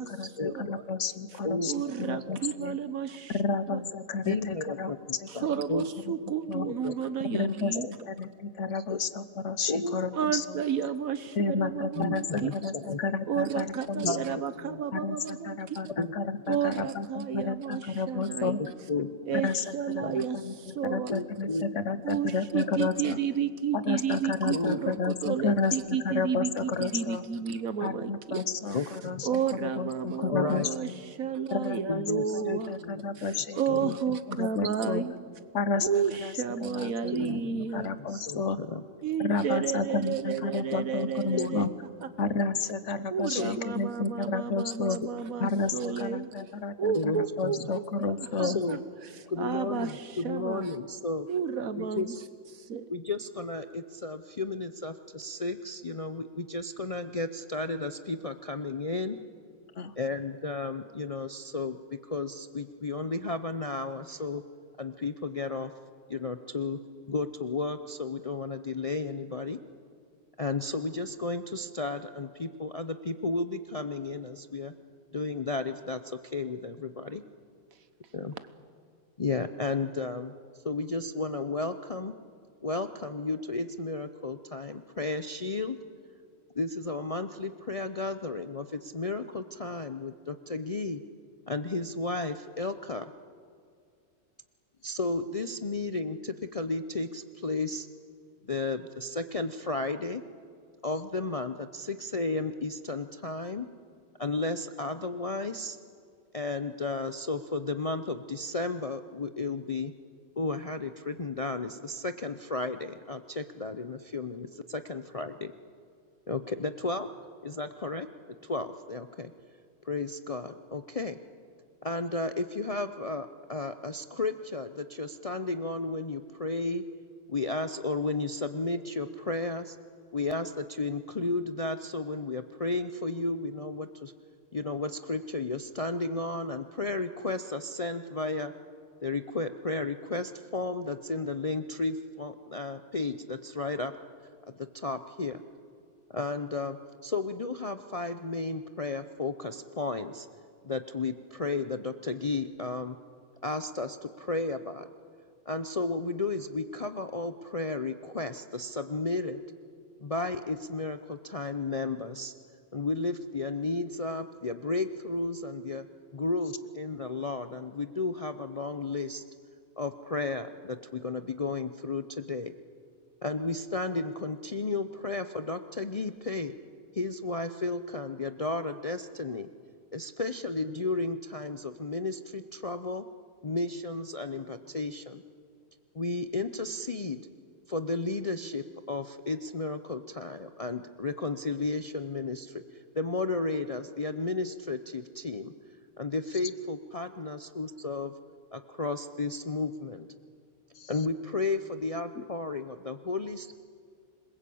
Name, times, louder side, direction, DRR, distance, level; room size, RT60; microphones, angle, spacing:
voice 1, 0.0-1.7 2.0-2.8 3.3-4.9 5.2-5.6 6.1-6.7 7.2-10.6 11.4-14.4 14.9-18.6 19.4-23.2 23.7-27.2 27.8-30.9 31.5-35.0 35.5-36.3 36.6-38.6 39.2-41.7 42.2-45.0 45.4-48.6 59.8-59.9 200.8-200.9 202.2-202.3, left 4 dB, 60° left, 13 dB, 1.2 m, -32 dB
voice 2, 1.7-3.4 3.7-3.8 5.3-7.9 10.1-12.5 13.3-15.8 16.5-18.6 19.3-21.1 22.0-28.5 29.2-32.8 33.2-35.1 35.8-37.9 39.0-41.6 42.0-42.1 43.1-46.3 46.8-48.8 49.4-50.7 51.3-52.2 52.5-52.8, right 7 dB, 75° right, 12 dB, 1.5 m, -32 dB
voice 3, 4.2-5.0 5.3-5.9 6.7-6.9 7.7-7.9 8.9-9.0 9.7-10.0 12.0-13.0 14.0-14.3 14.6-14.8 16.0-16.1 18.6-19.3 20.0-20.2 21.1-22.0 24.5-24.9 28.7-29.2 30.3-30.7 31.9-33.0 33.7-34.0 37.1-37.5 38.1-38.8 41.4-41.7 43.3-43.6 46.9-47.5 48.4-48.8 49.3-51.3 51.8-52.3 52.9-59.2 60.0-64.4 64.8-65.7 66.1-66.8 67.1-69.6 70.4-74.7 75.1-77.2 78.1-78.3 79.2-80.3 80.6-82.2 82.6-85.8 86.6-91.0 91.5-93.1 94.8-97.9 98.4-100.2 100.8-103.7 104.2-105.8 106.3-109.9 110.4-115.5 116.3-117.1 117.4-118.1 118.4-119.3 119.8-121.2 121.8-126.8 127.3-129.8 130.1-134.1 134.5-138.5 139.0-143.9 144.5-145.4 146.1-146.8 147.0-150.3 150.6-153.0 153.4-154.9 155.5-159.4 160.0-162.3 162.7-165.9 166.1-169.2 169.8-172.5 173.2-176.5 176.9-179.5 179.9-183.0 183.4-185.2 185.9-187.3 187.7-192.6 192.9-195.5 196.0-198.1 198.5-200.1 200.9-203.6, left 3 dB, 35° left, 9 dB, 0.6 m, -33 dB
26.5 x 21.5 x 8.5 m, 2.3 s
omnidirectional pair, 1.5 m